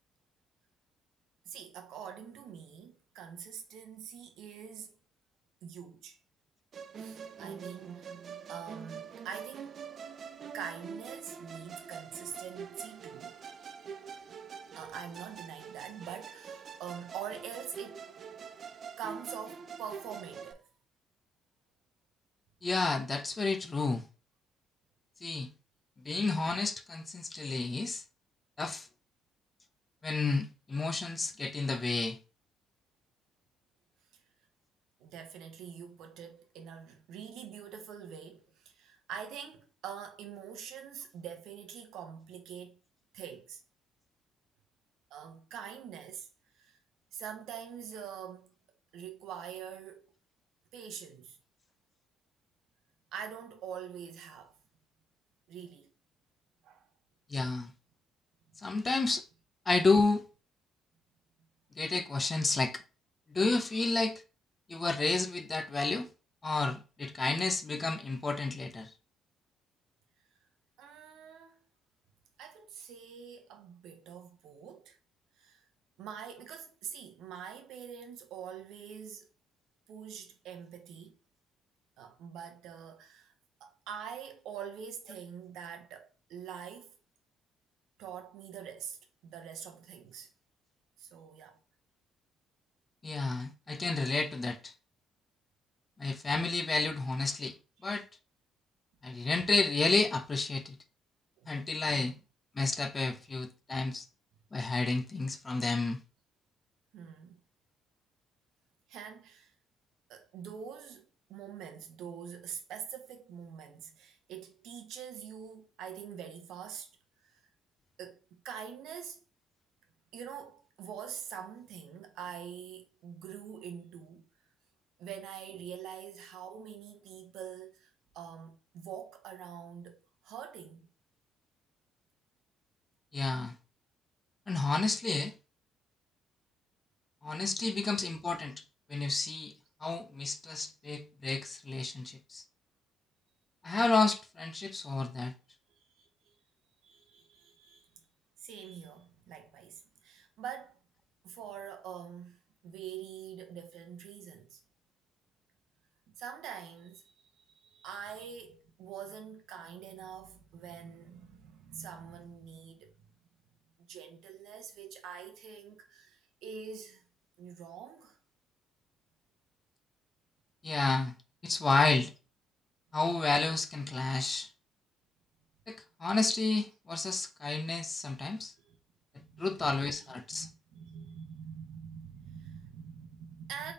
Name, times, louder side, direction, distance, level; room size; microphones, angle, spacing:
voice 1, 1.4-4.9 5.6-6.2 7.0-8.2 8.5-10.2 10.5-13.4 14.8-18.0 19.0-20.7 35.0-42.8 43.1-43.6 45.1-46.3 46.5-46.8 47.1-48.5 48.9-50.1 50.7-51.4 53.1-54.5 55.5-55.9 56.6-56.8 58.5-58.9 70.8-71.6 72.4-75.0 75.4-75.6 76.0-79.3 79.9-81.2 82.0-83.3 83.6-86.9 88.0-90.3 91.0-91.6 101.4-102.2 106.9-107.4 108.9-109.5 110.1-111.0 111.3-116.9 117.2-117.4 118.0-119.2 120.1-124.3 125.0-130.8 137.6-138.0 145.8-146.3 146.8-147.9 148.4-150.8 151.2-154.6 156.2-162.9 163.9-167.0 167.4-168.2 178.6-178.8 179.2-183.7, right 8 dB, 80° right, 1.0 m, -45 dB
Musical instrument, 6.7-20.5, right 6 dB, 50° right, 0.5 m, -45 dB
voice 2, 22.6-24.0 25.2-25.5 26.0-28.0 28.6-28.9 30.0-32.2 57.3-57.7 58.6-59.2 59.7-60.2 61.8-62.8 63.3-64.2 64.7-66.1 66.4-68.9 93.0-94.7 96.0-97.6 97.8-98.1 99.0-100.8 101.5-102.1 102.6-104.1 104.5-106.0 133.1-133.6 134.5-135.3 137.2-138.6 138.9-139.5 139.8-142.4 143.6-145.3 170.6-171.1 171.4-172.1 172.9-174.5 175.7-178.5 179.4-180.5, left 3 dB, 25° left, 0.6 m, -31 dB
3.8 x 3.4 x 4.1 m
cardioid pair, 105°, 0 cm